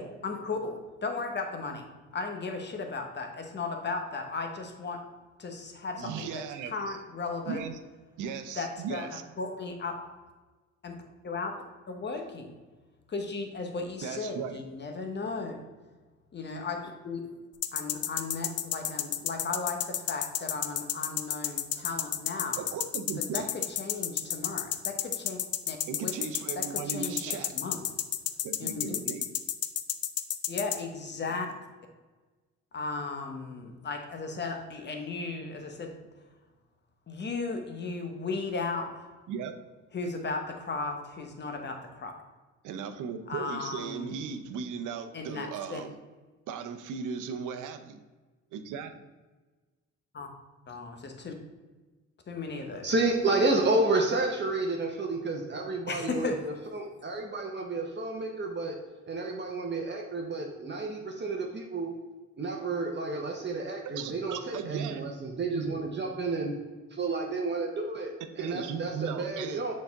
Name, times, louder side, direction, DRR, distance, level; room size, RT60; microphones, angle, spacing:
voice 1, 0.0-1.9 2.1-5.1 5.4-7.6 8.5-10.1 10.8-12.5 13.1-15.6 16.3-17.2 17.7-22.6 23.2-25.4 25.7-25.8 26.0-26.1 26.5-27.8 28.6-29.0 30.5-31.7 32.7-36.0 37.1-39.0 39.9-42.1 43.3-44.2 45.1-45.8 50.1-50.3 50.7-51.3 52.3-52.9 55.9-56.4, left 3 dB, 35° left, 4 dB, 1.0 m, -36 dB
voice 2, 6.0-7.0 7.5-7.7 8.2-9.2 14.0-14.6 22.6-23.5 25.9-27.5 28.4-29.4 39.3-39.5 42.6-46.0 46.5-48.0 48.5-48.9 63.8-65.0 68.4-69.7, right 6 dB, 85° right, 9 dB, 0.7 m, -37 dB
sound 1, 17.6-30.8, left 10 dB, 55° left, 0.5 m, -30 dB
voice 3, 52.8-58.7 59.1-61.9 62.4-66.6 66.9-69.7, right 2 dB, 35° right, 0 dB, 0.8 m, -30 dB
6.8 x 4.2 x 3.5 m, 1.3 s
cardioid pair, 90°, 30 cm